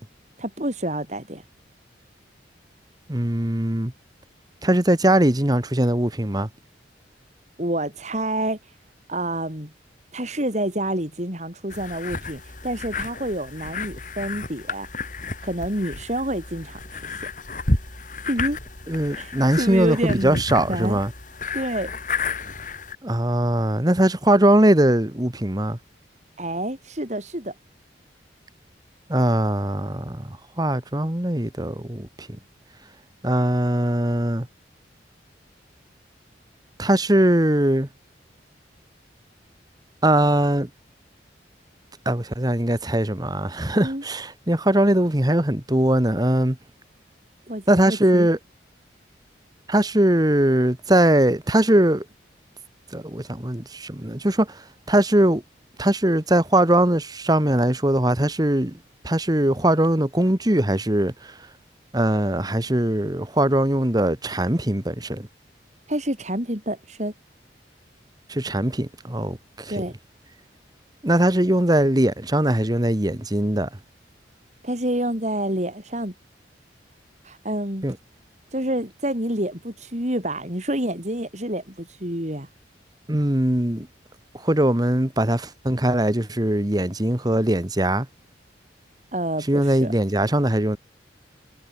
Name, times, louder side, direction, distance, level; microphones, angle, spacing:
voice 1, 0.4-1.4 7.6-8.8 9.1-9.7 10.1-14.9 15.4-17.3 18.3-18.6 19.2-20.4 20.7-21.0 21.5-21.9 26.4-27.5 43.8-44.0 47.5-48.3 65.9-67.1 69.7-69.9 74.6-76.1 77.2-77.9 78.5-82.5 89.1-89.9, right 1 dB, 40° right, 7.4 m, -28 dB
voice 2, 3.1-3.9 4.6-6.5 18.9-20.0 20.2-21.1 23.0-25.8 29.1-32.1 33.2-34.5 36.8-37.9 40.0-40.7 42.0-46.6 47.7-48.4 49.7-52.0 52.9-54.5 54.9-55.4 55.8-58.7 59.0-61.1 61.9-65.3 68.3-69.7 71.0-73.7 77.8-77.9 83.1-83.9 84.4-88.1 89.5-90.8, right 1 dB, 20° right, 1.5 m, -21 dB
sound 1, 11.7-23.0, left 3 dB, 45° left, 5.6 m, -31 dB
head